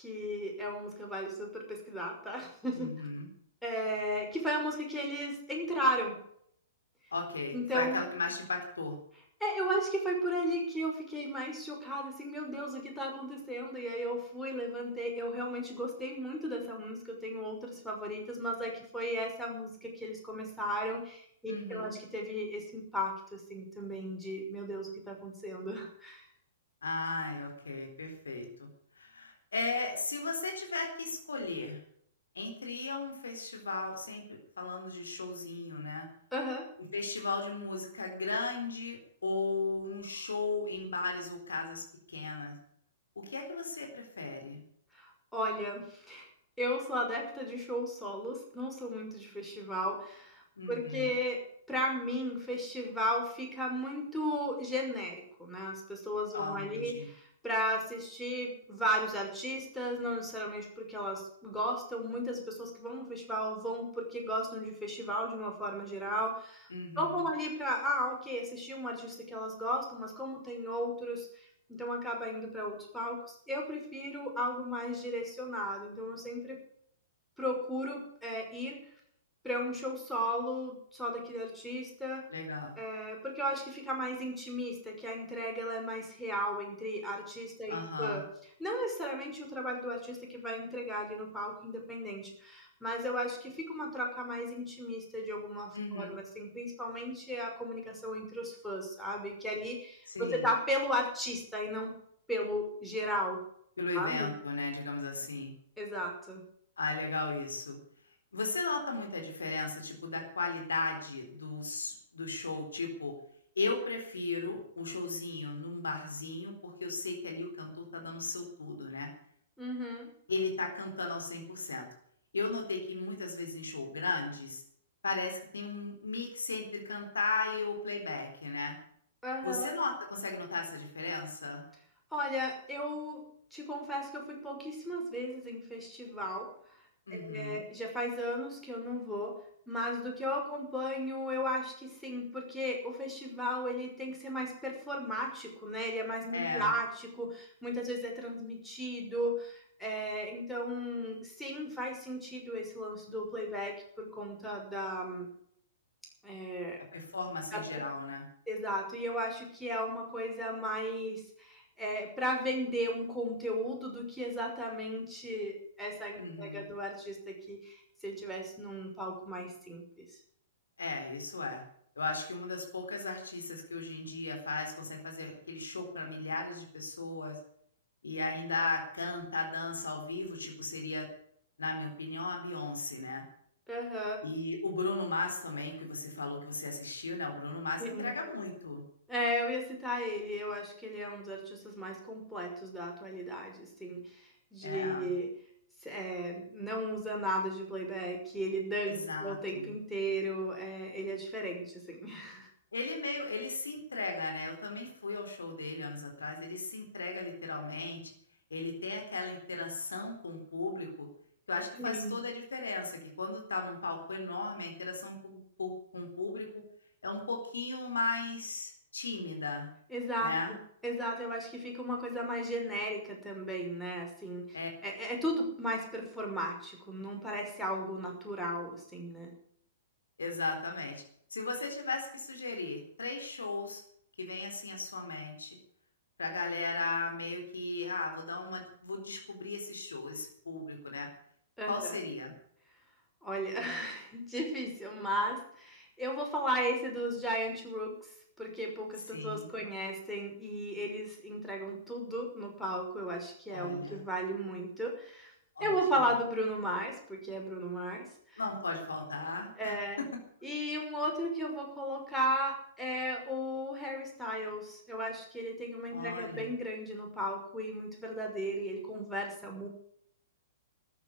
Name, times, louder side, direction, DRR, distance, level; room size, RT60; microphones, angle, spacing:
voice 1, 0.0-2.9 3.6-6.2 7.5-8.0 9.4-26.2 36.3-36.7 44.9-46.3 46.6-66.7 67.0-76.6 77.4-78.8 79.4-82.2 82.8-88.2 88.6-101.9 102.3-103.4 103.9-104.3 105.8-106.4 119.6-120.1 129.2-129.7 132.1-133.3 133.5-136.5 137.1-139.4 139.7-155.3 156.2-156.8 157.5-157.8 158.5-170.1 183.7-184.2 187.8-188.2 189.1-194.2 194.5-195.3 195.8-202.5 211.8-212.2 219.9-220.6 220.8-229.3 241.6-242.0 243.2-255.3 255.6-258.4 259.6-260.0 260.4-269.7, equal, ahead, -1 dB, 5.9 m, -35 dB
voice 2, 2.8-3.3 7.1-9.0 21.5-22.0 26.8-28.7 29.0-31.8 32.3-36.1 36.9-42.5 43.2-44.6 50.6-51.1 56.3-57.1 66.7-67.2 82.3-82.8 87.7-88.3 95.7-96.2 100.1-100.5 103.8-105.5 106.8-107.8 108.3-113.1 113.6-119.1 120.3-121.9 122.3-124.6 125.0-128.8 129.4-131.7 137.1-137.6 146.3-146.7 156.9-158.3 166.2-166.7 170.8-171.6 172.0-177.4 178.0-181.1 181.6-183.2 184.2-188.8 194.6-195.1 198.9-199.7 202.7-208.0 208.5-211.1 211.5-216.6 217.0-219.7 220.2-220.6 224.5-224.7 230.2-231.0 231.3-233.8 234.2-235.6 236.2-241.1 241.7-242.3 249.1-249.5 253.5-254.0 255.6-256.0 258.4-260.2 265.9-266.5, left 3 dB, 70° left, 4 dB, 4.1 m, -36 dB
14.0 x 10.5 x 8.6 m, 0.66 s
figure-of-eight pair, 110°, 0 cm